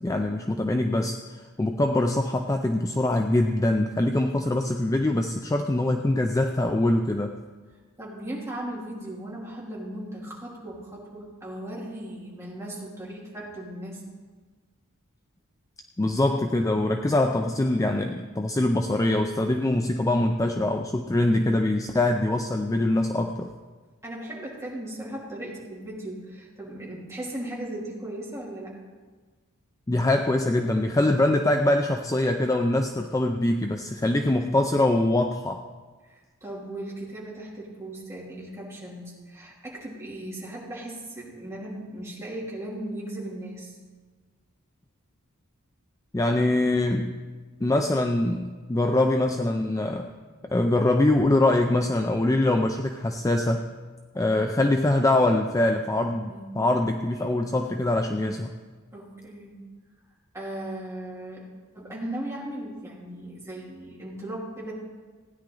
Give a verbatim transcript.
يعني مش متابعينك بس، وبتكبر الصفحه بتاعتك بسرعه جدا. خليكي مقتصره بس في الفيديو، بس بشرط ان هو يكون جذاب في اوله كده. طب ينفع اعمل فيديو وانا بحضر المنتج خطوه بخطوه، او اوري ملمسه وطريقه فكه للناس؟ بالظبط كده، وركز على التفاصيل، يعني التفاصيل البصريه، واستخدمي موسيقى بقى منتشره او صوت ترند كده بيساعد يوصل الفيديو للناس اكتر. انا بحب اتكلم الصراحه بطريقتي في الفيديو. طب تحس ان حاجه زي دي كويسه ولا لا؟ دي حاجة كويسة جدا، بيخلي البراند بتاعك بقى ليه شخصية كده والناس ترتبط بيكي، بس خليكي مختصرة وواضحة. طب والكتابه تحت البوست، يعني الكابشنز، اكتب ايه؟ ساعات بحس ان انا مش لاقي كلام يجذب الناس. يعني مثلا جربي مثلا آه، جربيه وقولي رأيك مثلا، أو قولي لي لو بشرتك حساسة. آه، خلي فيها دعوة للفعل في عرض في عرض اكتبيه في أول سطر كده علشان يظهر. اوكي. آه... طب انا ناوي اعمل يعني زي انطلاق كده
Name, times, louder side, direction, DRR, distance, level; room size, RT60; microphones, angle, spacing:
voice 1, 0.0-7.3 16.0-23.5 29.9-35.6 46.1-47.2 47.6-50.1 50.4-53.7 54.1-58.5, left 1 dB, 15° left, 4 dB, 0.4 m, -23 dB
voice 2, 8.0-14.0 24.0-28.8 36.1-43.7 56.2-56.4 58.9-59.6 60.3-61.4 61.7-64.7, right 1 dB, 15° right, -6 dB, 3.0 m, -37 dB
16.5 x 10.0 x 3.9 m, 1.4 s
head